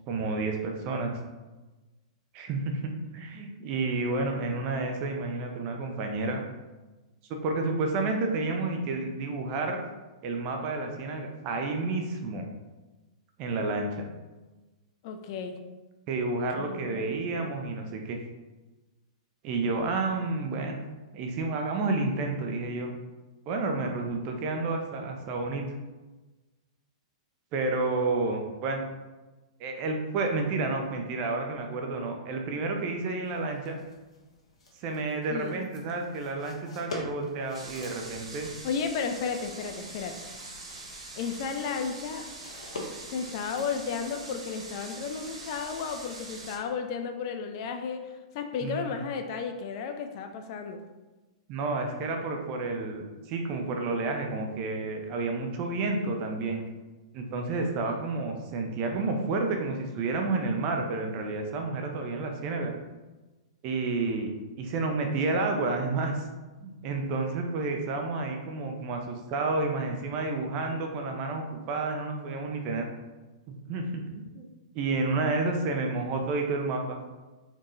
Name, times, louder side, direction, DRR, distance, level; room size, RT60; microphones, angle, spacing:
voice 1, 0.1-1.1 2.3-6.4 7.3-9.8 10.2-12.4 13.4-14.1 16.1-18.2 19.4-20.8 21.1-22.9 23.5-25.6 27.5-28.8 29.6-33.8 34.8-38.5 48.6-48.9 51.5-56.6 57.1-62.7 63.6-66.3 66.6-72.9 73.5-74.5 74.7-77.0, right 3 dB, 40° right, 3 dB, 0.8 m, -30 dB
voice 2, 15.0-15.6 16.6-17.5 35.3-35.6 38.6-40.1 41.1-42.2 43.0-50.8, left 6 dB, 50° left, 6 dB, 0.5 m, -33 dB
sound 1, 33.2-43.7, left 2 dB, 75° left, 1.0 m, -46 dB
sound 2, 37.5-46.6, right 2 dB, 70° right, 1.2 m, -43 dB
4.5 x 3.0 x 3.9 m, 1.2 s
hypercardioid pair, 110°, 3 cm